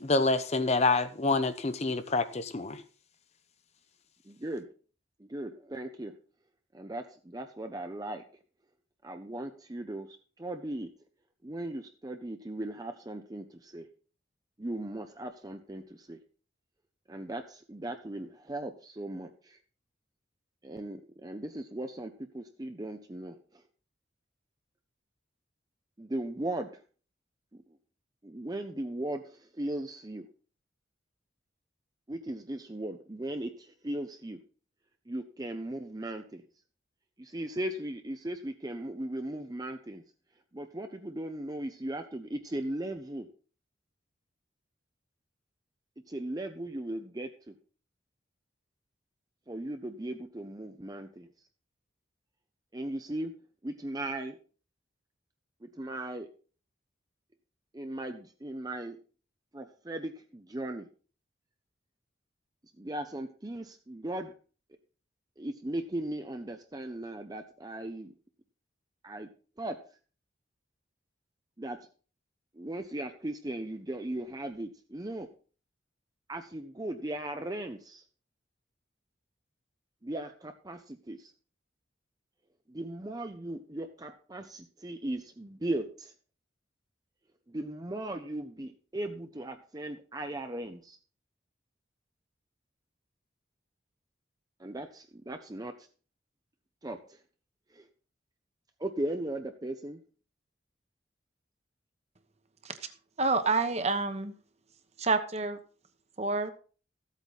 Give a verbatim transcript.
the lesson that I want to continue to practice more. Good, good. Thank you. And that's that's what I like. I want you to study it. When you study it, you will have something to say. You must have something to say. And that's that will help so much. And and this is what some people still don't know. The word, when the word fills you, which is this word, when it fills you, you can move mountains. You see, it says we it says we can we will move mountains. But what people don't know is you have to, it's a level. It's a level you will get to for you to be able to move mountains. And you see, with my with my in my in my prophetic journey, there are some things God is making me understand now that I I thought that once you are Christian, you do, you have it. No. As you go, there are realms. There are capacities. The more you your capacity is built, the more you'll be able to ascend higher realms. And that's that's not taught. Okay, any other person? Oh, I um chapter four,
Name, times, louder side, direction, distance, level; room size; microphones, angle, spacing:
voice 1, 0.0-2.8, left 3 dB, 35° left, 0.7 m, -27 dB
voice 2, 4.2-4.7 5.2-6.1 6.7-8.2 9.0-10.9 11.4-13.9 14.6-16.2 17.1-19.6 20.6-23.6 26.0-26.8 27.5-27.6 28.2-30.3 32.1-34.4 35.1-36.4 37.2-40.0 40.5-43.3 46.1-47.5 49.5-51.3 52.7-53.3 53.6-54.4 55.6-56.3 57.7-59.0 59.5-60.9 62.8-64.3 65.4-68.1 69.0-69.3 69.6-69.8 71.6-71.9 72.5-75.3 76.3-78.0 80.0-81.3 82.7-86.1 87.5-91.0 94.6-95.9 96.8-97.2 97.7-97.9 98.8-100.0, right 1 dB, 20° right, 0.7 m, -37 dB
voice 3, 103.2-104.3 105.0-105.6 106.2-106.5, right 3 dB, 35° right, 1.1 m, -28 dB
14.5 x 8.3 x 4.2 m
head